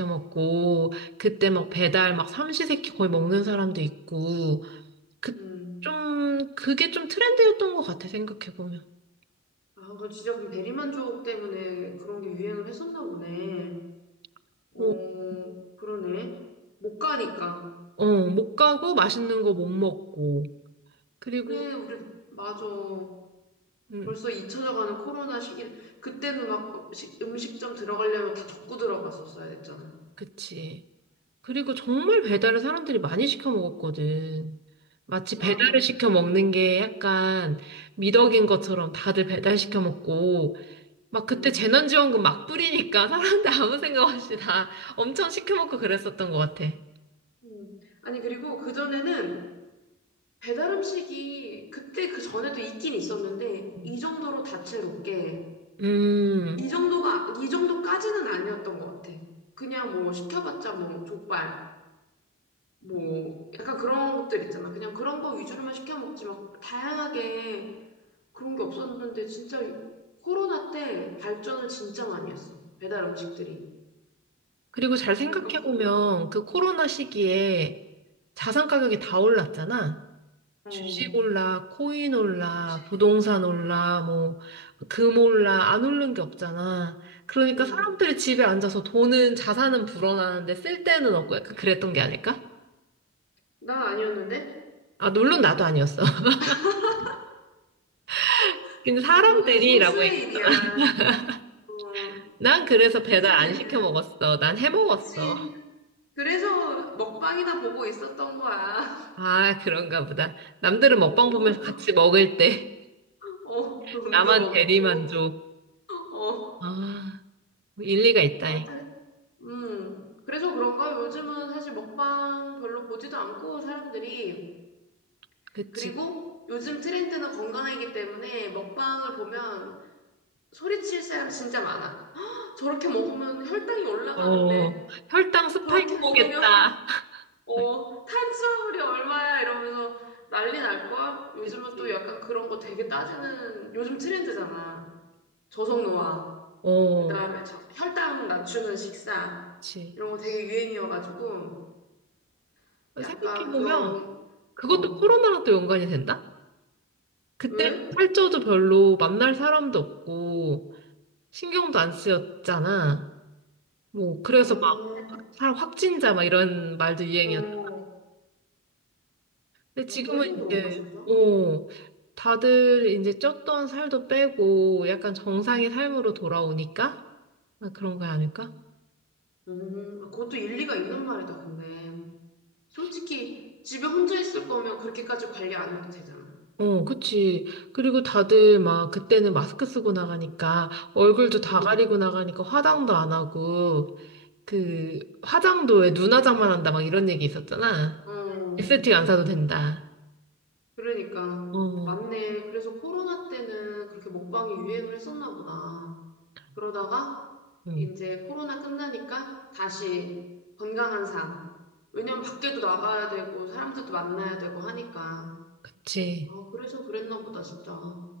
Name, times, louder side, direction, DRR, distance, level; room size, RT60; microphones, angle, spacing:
voice 1, 0.0-4.8 5.2-5.4 5.8-8.8 14.8-14.9 15.3-15.4 18.0-20.5 21.3-21.7 23.9-24.2 30.2-30.8 31.5-34.6 35.1-40.5 41.1-46.8 53.8-53.9 55.8-56.6 74.8-77.7 78.4-80.0 80.7-92.4 95.0-96.6 98.1-98.6 98.8-100.1 100.4-101.4 101.9-105.5 109.2-112.6 114.1-115.3 116.6-117.2 117.8-118.7 125.5-125.9 134.2-137.2 141.8-141.9 146.6-147.2 149.6-149.9 153.0-153.9 154.6-156.2 157.4-157.7 158.0-160.6 161.3-163.0 163.9-164.8 165.4-167.4 169.8-170.8 171.1-171.8 172.2-177.0 177.6-178.5 186.6-193.9 194.5-198.0 198.6-199.8 201.5-202.0 207.7-207.9 215.9-216.3, right 4 dB, 60° right, 15 dB, 1.0 m, -23 dB
voice 2, 5.4-5.8 9.8-13.8 14.7-16.4 16.8-17.7 21.5-22.1 22.3-23.1 24.1-29.9 35.3-35.8 41.3-41.5 47.4-47.7 48.0-49.4 50.4-55.4 56.6-59.2 59.6-61.6 62.8-67.7 68.3-69.8 70.2-73.6 75.3-75.6 80.7-81.1 82.7-82.9 87.6-87.8 93.6-94.5 96.4-97.2 98.3-98.8 99.1-100.9 101.7-102.2 103.1-103.8 105.1-105.5 106.2-109.1 111.1-111.8 113.2-115.0 115.9-116.5 118.4-118.8 119.4-124.5 125.7-126.2 126.5-129.7 130.5-134.7 135.7-136.5 137.5-144.9 145.5-146.3 147.0-149.4 150.0-151.6 153.0-154.1 154.7-154.9 157.5-157.8 164.3-165.2 167.2-167.9 169.9-171.1 179.5-182.1 182.7-183.3 183.6-186.3 191.5-191.6 198.1-198.7 200.8-201.4 201.8-205.9 206.6-207.2 207.8-210.2 210.6-211.4 211.9-215.3 216.3-218.0, left 1 dB, 65° left, 2 dB, 5.4 m, -31 dB
27.0 x 23.5 x 8.5 m, 1.0 s
head